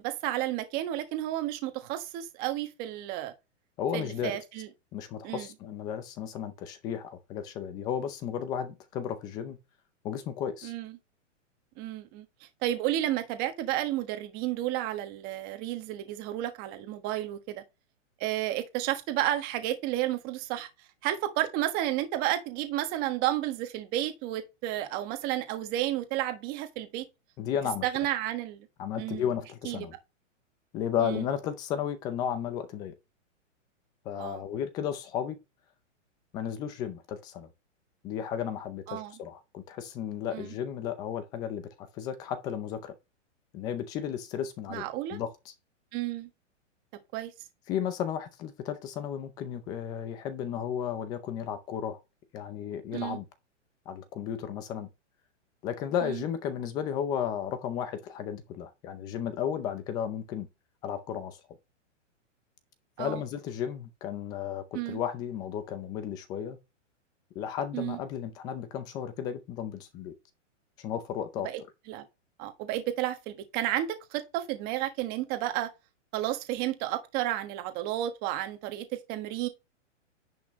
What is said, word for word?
بس على المكان، ولكن هو مش متخصص أوي في ال هو في ال مش ف في دارس، ال مش إمم. متخصص، ما ما درسش مثلًا تشريح أو حاجات شبه دي، هو بس مجرد واحد خبرة في الgym وجسمه كويس. إمم. إمم، إمم. طيب قُل لي لمّا تابعت بقى المدربين دول على الreels اللي بيظهروا لك على الموبايل وكده، آآ اكتشفت بقى الحاجات اللي هي المفروض الصح، هل فكرت مثلًا إن أنت بقى تجيب مثلًا dumbbells في البيت وت أو مثلًا أوزان وتلعب بيها في البيت دي أنا وتستغنى عملتها، عن ال عملت دي إمم، وأنا في احكِ تالتة لي ثانوي. بقى؟ ليه بقى؟ لإن إمم. أنا في تالتة ثانوي كان نوعًا ما الوقت ضيّق. ف آه. وغير كده صحابي ما نزلوش gym في تالتة ثانوي، دي حاجة أنا ما حبيتهاش آه. بصراحة، كنت أحس إن لأ إمم. الgym لأ هو الحاجة اللي بتحفزك حتى للمذاكرة، إن هي بتشيل الstress من عليك، معقولة! الضغط. إمم. طب كويس. في مثلًا واحد في في تالتة ثانوي ممكن يب آآ يحب إن هو وليكن يلعب كورة، يعني إمم. يلعب على الكمبيوتر مثلًا، لكن لأ إمم. الgym كان بالنسبة لي هو رقم واحد في الحاجات دي كلها، يعني الgym الأول بعد كده ممكن ألعب كورة مع صحابي. فلمّا آه. نزلت الgym كان كنت إمم. لوحدي، الموضوع كان مُمِل شوية، لحد ما إمم. قبل الامتحانات بكام شهر كده جِبت dumbbells في البيت، عشان أوفّر وقت وبقيت أكتر. بتلعب آه، وبقيت بتلعب في البيت، كان عندك خطة في دماغك إن أنت بقى خلاص فهمت أكتر عن العضلات وعن طريقة التمرين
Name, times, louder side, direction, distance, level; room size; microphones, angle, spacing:
voice 1, 0.0-3.3 3.9-4.7 5.2-5.5 10.6-11.0 11.8-12.2 12.6-17.6 18.2-20.7 21.0-27.0 27.8-28.7 29.0-29.2 29.6-29.9 31.0-31.2 34.2-34.4 38.9-39.2 40.3-40.5 44.7-45.2 45.9-46.3 47.1-47.3 52.9-53.2 56.0-56.2 63.0-63.2 64.7-65.0 67.7-68.0 71.4-71.6 71.9-72.0 72.4-75.7 76.1-79.5, right 14 dB, 25° right, 1.4 m, -32 dB
voice 2, 3.8-4.4 4.9-9.6 10.0-10.7 27.4-27.9 28.8-30.0 30.7-33.0 34.0-35.4 36.3-37.5 38.0-42.9 43.5-44.8 45.1-45.5 47.7-52.0 52.3-53.3 53.9-54.9 55.6-60.5 60.8-61.4 63.0-66.6 67.3-70.1 70.8-71.5, left 9 dB, 10° left, 0.5 m, -34 dB
10.5 x 5.9 x 3.1 m
hypercardioid pair, 165°, 38 cm